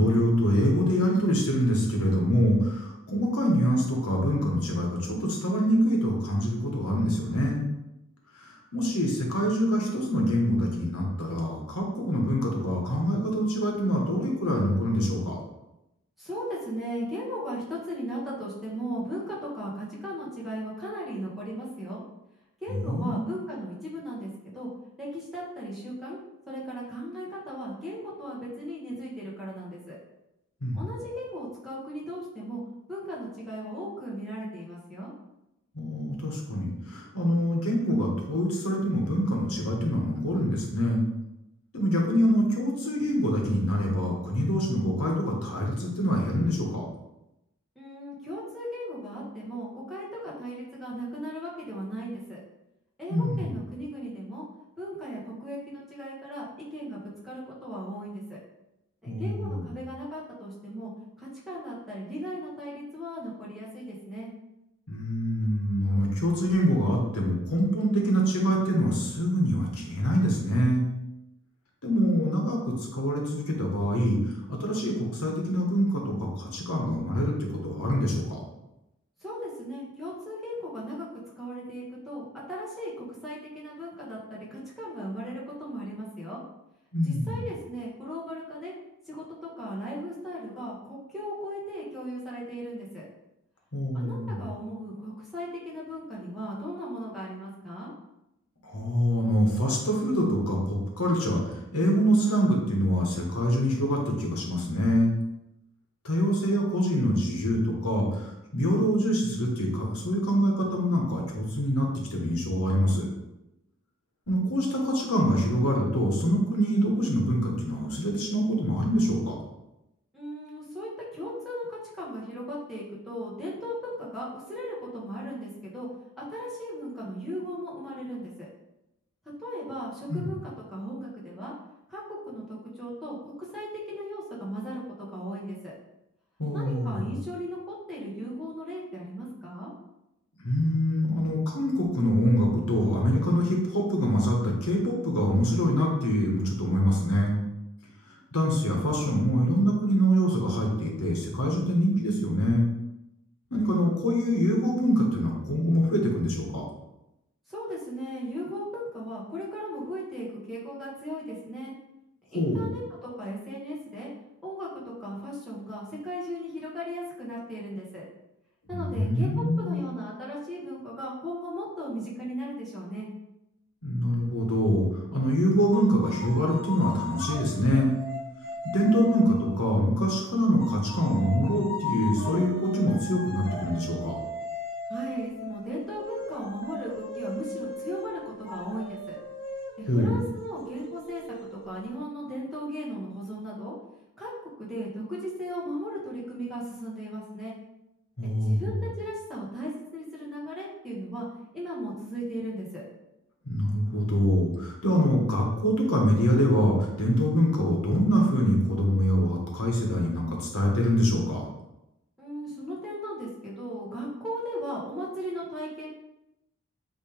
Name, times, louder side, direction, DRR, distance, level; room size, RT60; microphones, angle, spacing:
voice 1, 0.0-7.6 8.4-15.4 22.7-23.2 30.6-30.9 35.7-41.0 41.7-46.8 53.1-53.5 59.1-59.7 64.9-70.8 71.8-74.2 74.5-78.4 86.9-87.4 93.7-94.4 98.6-101.4 101.7-105.1 106.0-113.0 114.3-119.4 130.1-130.3 136.4-137.1 140.4-147.4 148.3-152.7 153.5-156.6 162.3-162.7 168.7-169.8 173.8-178.0 178.7-184.1 189.9-190.2 198.2-198.6 203.4-211.4, equal, 85° left, 0 dB, 1.5 m, -25 dB
voice 2, 16.2-22.0 22.6-24.7 25.0-26.2 26.5-30.0 30.7-32.6 32.9-35.1 47.7-52.4 53.0-54.4 54.8-58.4 59.0-60.9 61.2-64.3 79.2-86.4 87.1-88.7 89.1-93.1 93.9-97.9 120.1-125.9 126.3-128.5 129.4-131.5 131.9-135.7 136.5-139.7 157.5-161.7 162.3-164.1 164.4-168.0 168.7-173.1 184.9-189.1 189.8-193.7 194.2-197.5 198.4-201.2 201.5-202.8 212.2-215.9, equal, ahead, -7 dB, 1.5 m, -37 dB
happy bird raw, 175.7-179.6 180.6-191.9, left 2 dB, 55° left, 1.6 m, -38 dB
8.5 x 3.2 x 3.5 m, 0.89 s
head